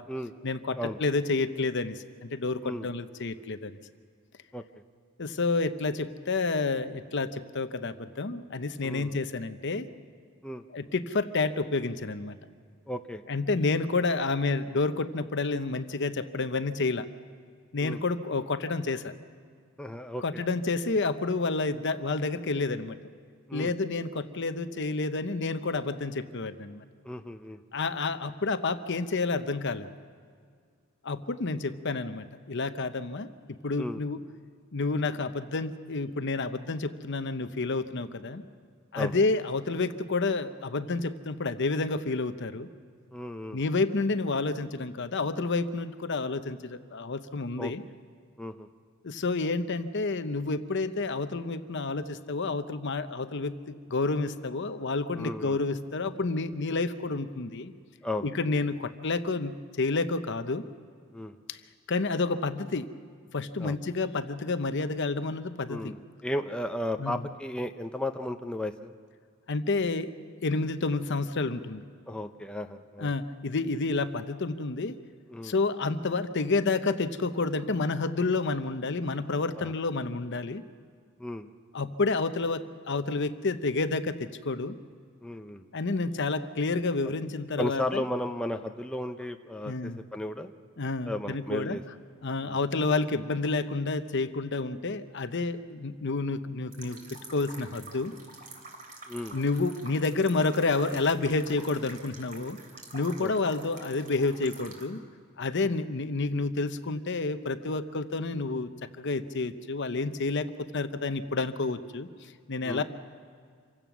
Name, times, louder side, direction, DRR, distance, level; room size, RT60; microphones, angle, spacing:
voice 1, 0.4-3.8 5.2-9.9 10.7-12.4 13.3-17.1 17.7-19.1 20.2-23.0 23.5-26.8 27.7-29.9 31.0-33.3 33.6-34.2 34.7-38.4 38.9-42.7 43.5-47.8 49.0-57.7 58.2-60.6 61.5-61.6 61.9-62.9 63.3-65.9 67.0-67.2 69.5-70.1 70.4-71.8 73.0-75.0 75.4-80.6 81.7-84.8 85.7-88.0 89.6-90.0 90.8-91.8 92.2-97.0 97.3-98.1 99.3-102.6 102.9-105.0 105.4-108.7 109.0-112.8, left 3 dB, 55° left, 10 dB, 0.8 m, -29 dB
voice 2, 8.8-9.2 10.4-10.6 12.9-13.2 17.8-18.0 19.8-20.4 23.5-23.7 27.0-27.6 33.8-34.0 38.9-39.2 43.1-43.6 47.6-47.7 48.4-48.7 55.1-55.6 58.0-58.3 61.1-61.4 63.6-63.8 65.7-68.9 72.1-73.1 75.3-75.5 79.6-79.7 81.2-81.5 85.2-85.6 87.0-87.1 87.6-90.5 91.1-91.8 92.4-92.6 99.1-99.4 103.2-103.3 112.6-112.8, left 1 dB, 5° left, 5 dB, 0.6 m, -34 dB
sound 1, 96.7-104.9, right 2 dB, 40° right, 3.2 m, -47 dB
27.0 x 16.0 x 6.1 m, 2.1 s
head